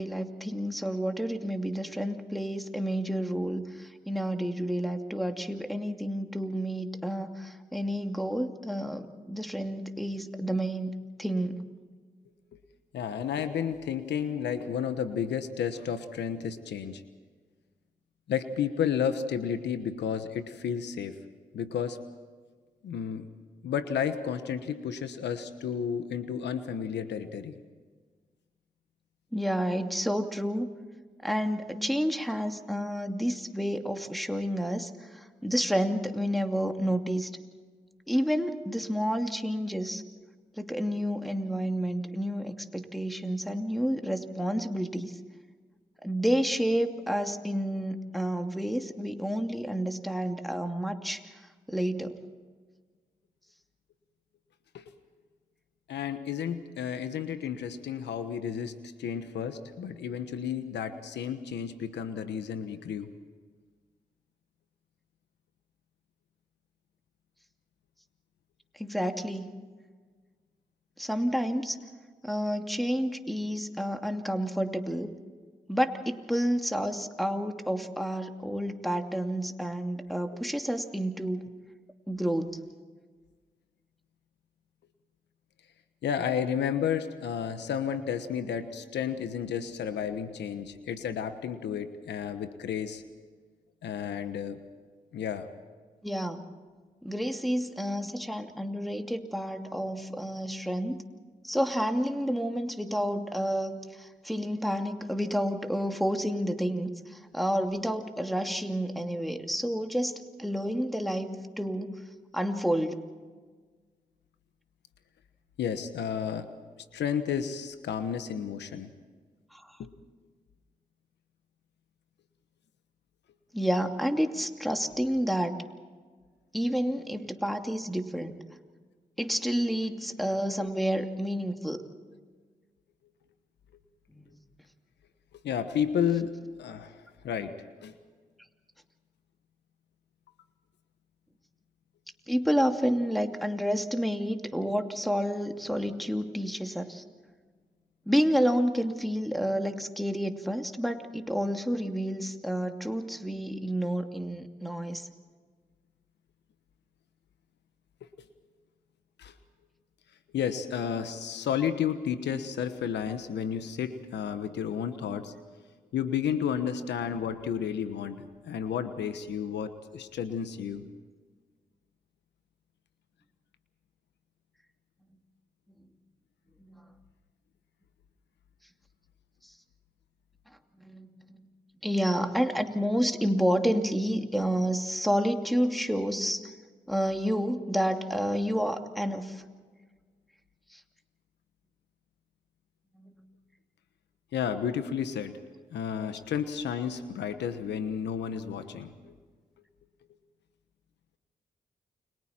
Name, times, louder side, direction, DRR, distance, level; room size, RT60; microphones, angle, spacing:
voice 1, 0.0-10.9 11.2-11.6 29.3-30.7 31.2-37.3 38.1-40.0 40.6-45.1 46.0-51.2 51.7-52.2 68.8-69.5 71.0-71.8 72.2-75.1 75.7-81.5 82.1-82.6 96.0-96.4 97.0-101.0 101.4-112.0 112.3-113.0 119.5-119.7 123.5-125.6 126.5-128.3 129.2-131.8 134.1-134.3 142.3-147.0 148.1-155.1 176.6-176.9 180.8-181.4 181.8-186.5 186.9-189.4 190.7-190.8 193.0-193.1, equal, ahead, 5 dB, 2.7 m, -30 dB
voice 2, 12.9-17.0 18.3-21.2 21.5-22.0 22.8-23.3 23.6-27.6 54.7-54.8 55.9-58.7 59.0-63.1 86.0-93.0 93.8-94.6 95.1-95.5 115.6-116.5 116.8-118.9 119.8-119.9 130.6-130.7 135.4-137.0 137.2-137.5 137.8-137.9 159.2-159.3 160.3-165.3 165.9-170.8 194.3-195.4 195.7-198.9, left 8 dB, 85° left, 10 dB, 1.2 m, -32 dB
29.5 x 23.0 x 4.5 m, 1.5 s
supercardioid pair, 40°, 18 cm